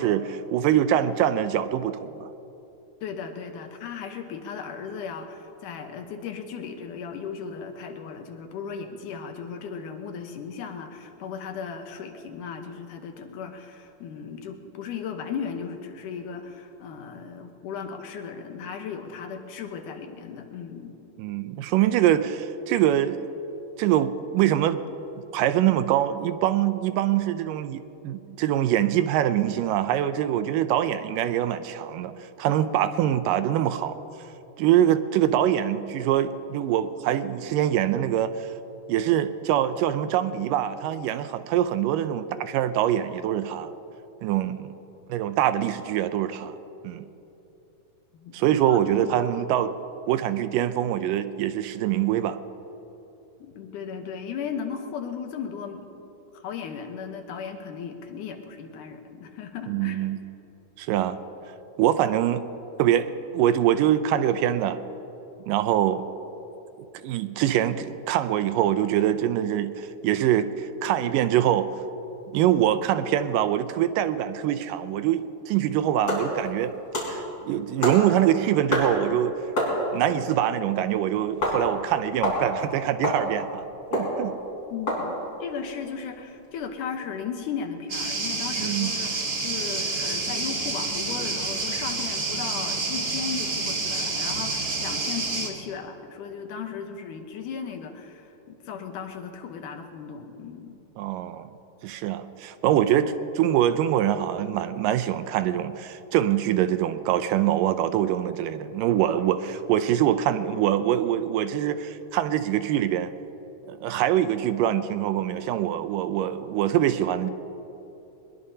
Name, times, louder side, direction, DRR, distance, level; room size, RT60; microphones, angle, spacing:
voice 1, 0.0-2.3 21.2-23.3 23.8-24.8 25.3-34.0 34.6-38.5 38.9-43.7 44.2-44.8 45.1-46.6 46.8-47.1 48.3-49.7 50.1-52.4 59.7-60.2 60.8-61.2 61.8-62.4 62.8-64.8 65.5-66.0 67.0-71.7 72.3-76.7 77.1-79.3 79.9-83.6 83.9-84.3 88.6-89.0 101.0-101.5 101.8-113.1 113.7-117.3, right 11 dB, 85° right, 11 dB, 2.2 m, -24 dB
voice 2, 3.0-21.0 48.1-48.3 48.7-49.2 53.4-55.9 56.3-60.1 84.7-100.8, left 6 dB, 75° left, 5 dB, 2.5 m, -36 dB
sound 1, 76.0-87.6, equal, 25° left, 4.8 m, -30 dB
sound 2, 87.9-95.5, right 3 dB, 40° right, 1.5 m, -28 dB
22.5 x 21.0 x 2.8 m, 2.9 s
omnidirectional pair, 3.8 m